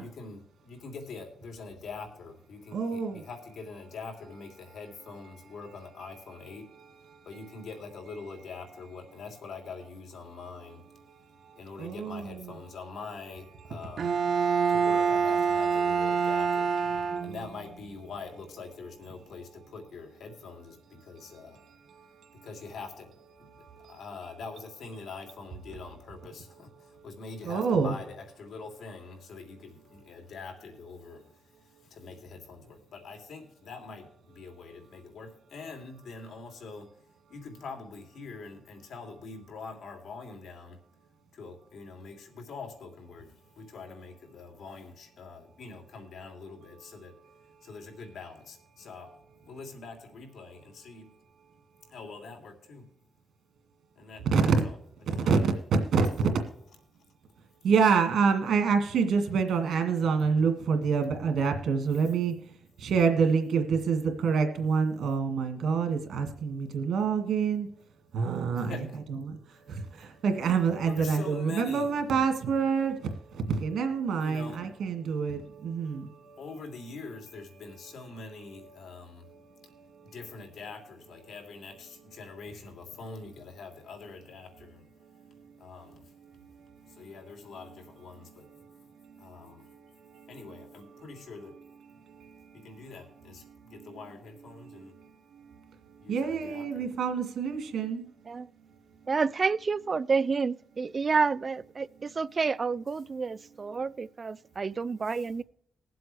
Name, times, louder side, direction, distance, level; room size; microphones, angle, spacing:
voice 1, 0.0-6.7 7.2-10.8 11.5-14.2 14.7-16.7 17.2-21.6 22.4-23.1 23.4-36.9 37.3-40.8 41.3-47.2 47.6-49.1 49.5-51.1 51.9-52.9 54.0-54.3 54.6-54.8 55.2-55.5 68.5-69.0 70.8-72.0 74.2-74.6 76.4-79.3 80.0-84.9 85.6-86.1 86.9-88.5 89.2-89.7 90.3-91.6 92.5-94.9 96.0-96.9 105.0-105.3, left 4 dB, 80° left, 2.8 m, -44 dB
voice 2, 2.7-3.2 11.8-12.4 27.4-28.0 54.3-54.4 55.3-55.5 55.9-56.1 57.6-62.3 62.8-67.7 68.1-69.2 70.2-72.9 73.6-75.4 75.6-76.0 96.1-98.0, right 5 dB, 90° right, 1.9 m, -26 dB
Bowed string instrument, 14.0-17.7, right 6 dB, 65° right, 1.1 m, -26 dB
voice 3, 99.1-105.4, right 5 dB, 40° right, 0.4 m, -29 dB
20.5 x 7.7 x 3.3 m
cardioid pair, 110°, 0 cm